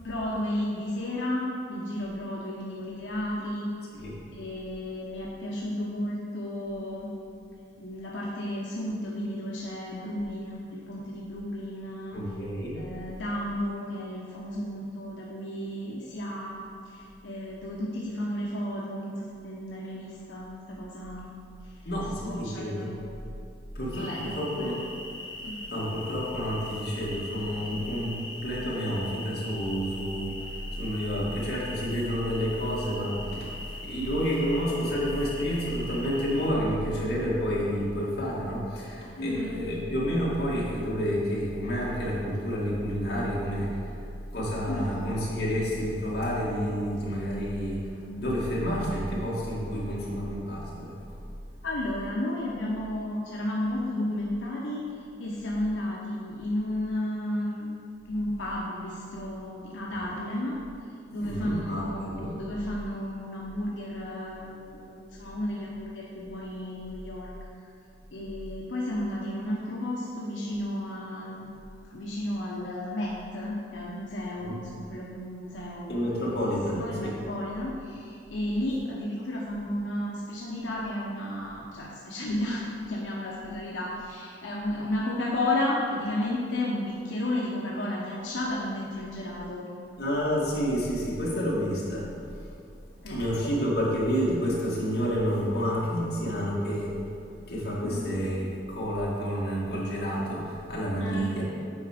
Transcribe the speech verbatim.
Broadway di sera, il giro Broadway, quindi con i teatri, Sì. e mi è piaciuto molto la parte sud, quindi dove c'è Brooklyn, il ponte di Brooklyn, Ok. eh, Dumbo, che è il famoso punto da cui si ha, eh, dove tutti si fanno le foto, non so se l'hai mai vista, questa cosa No, sai che social. purtroppo, L'Eiffel. no, purtroppo non ti dicevo, sono un completo neofita su, su, su New York. Certo si vedono delle cose, ma i luoghi che conosco sarebbe un'esperienza totalmente nuova che mi piacerebbe poi, poi fare, no? E, e più o meno poi dove che com'è anche la cultura lì culinaria, come cosa consiglieresti di provare, di, di magari dove fermarsi, anche posti in cui consumano pasta. Allora, noi abbiamo, ci eravamo molto documentati e siamo andati in un, in un pub, bistro di- ad Harlem, dove Mm, ah, fanno, bello. dove fanno un hamburger, eh, insomma uno degli hamburger più buoni di New York. E poi siamo andati in un altro posto vicino, a, vicino al Met, che è al museo, Mm. insomma quello che è un museo Il Metropolitan, famosissimo, il sì. Metropolitan, e lì addirittura fanno una specialità che è una, cioè specialità, chiamiamola specialità, è un- una Coca-Cola, praticamente un bicchierone di Coca-Cola ghiacciata con dentro il gelato. Ah, sì, sì, sì, questa l'ho vista. Mi è Eh, uscito qualche video di questo signore, un po' anche anziano, che, che fa queste cola con col gelato alla vaniglia. eh,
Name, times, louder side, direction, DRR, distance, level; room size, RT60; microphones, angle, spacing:
voice 1, 0.0-1.4 1.7-3.7 4.3-7.1 7.8-12.2 12.7-21.3 22.2-23.0 23.9-24.8 25.4-25.6 39.2-39.6 44.7-45.0 51.6-54.8 55.2-57.7 58.1-60.6 61.1-67.3 68.1-71.5 71.9-76.0 76.2-76.4 76.7-82.6 82.9-89.7 93.0-93.6 97.8-98.1 101.0-101.4, left 1 dB, 90° left, -4 dB, 0.9 m, -33 dB
voice 2, 12.1-12.8 21.8-23.0 23.7-24.8 25.7-44.1 44.3-51.0 61.2-62.3 74.4-74.6 75.9-77.2 90.0-92.4 93.1-97.1 97.5-101.4, equal, 60° left, -6 dB, 1.9 m, -29 dB
sound 1, 23.9-36.5, left 2 dB, 25° left, 0.9 m, -41 dB
8.3 x 4.7 x 5.0 m, 2.4 s
head